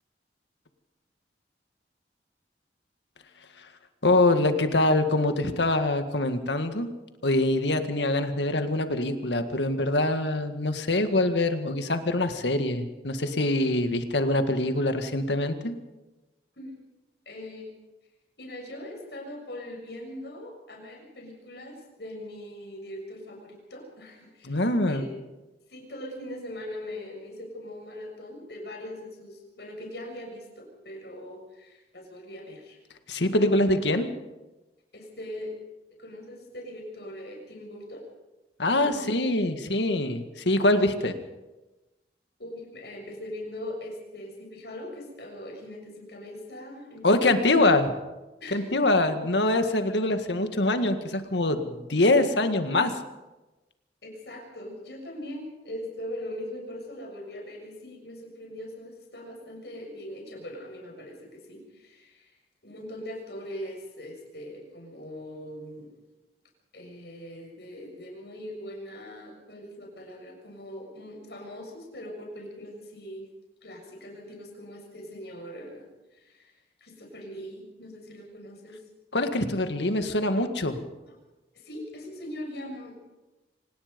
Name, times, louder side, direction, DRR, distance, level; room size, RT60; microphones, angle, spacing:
voice 1, 4.0-6.9 7.2-15.8 24.5-25.0 33.1-34.1 38.6-41.2 47.0-47.9 48.5-52.9 79.1-80.8, left 2 dB, 90° left, 8 dB, 1.9 m, -24 dB
voice 2, 17.2-17.7 18.4-25.0 25.7-32.8 33.5-33.6 34.9-35.5 36.0-38.1 38.7-39.1 42.4-47.6 48.4-48.8 54.0-62.4 62.6-65.9 66.7-73.3 73.6-78.8 81.1-81.2 81.5-83.0, left 1 dB, 70° left, 1 dB, 6.8 m, -41 dB
25.5 x 19.0 x 5.3 m, 1.1 s
head